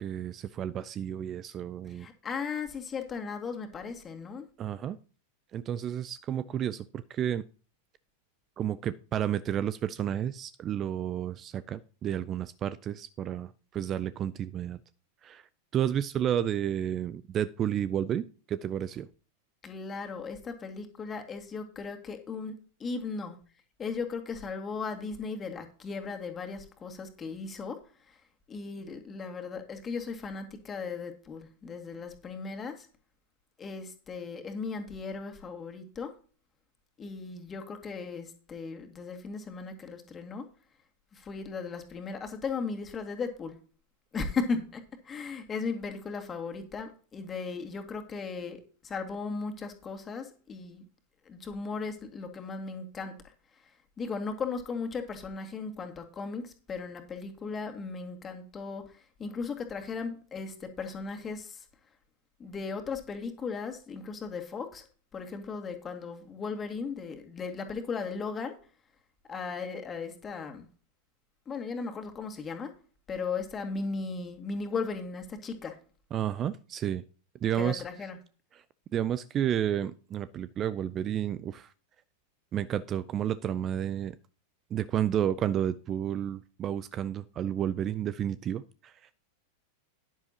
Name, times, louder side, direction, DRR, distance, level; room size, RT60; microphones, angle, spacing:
voice 1, 0.0-2.1 4.6-5.0 5.5-7.4 8.6-14.8 15.2-15.5 15.7-19.1 76.1-77.0 77.4-77.8 78.5-78.6 78.9-81.7 82.5-84.2 84.7-89.1, right 10 dB, 30° right, 17 dB, 0.5 m, -31 dB
voice 2, 1.9-4.5 19.6-23.4 23.8-28.2 28.5-32.9 33.6-36.2 37.0-40.5 41.1-43.6 44.1-50.8 51.3-53.7 54.0-61.7 62.4-64.9 65.1-68.6 69.3-70.7 71.5-72.8 73.1-75.8 77.6-78.2, left 4 dB, 20° left, 4 dB, 2.1 m, -37 dB
12.0 x 10.5 x 2.9 m, 0.37 s
figure-of-eight pair, 90°, 0 cm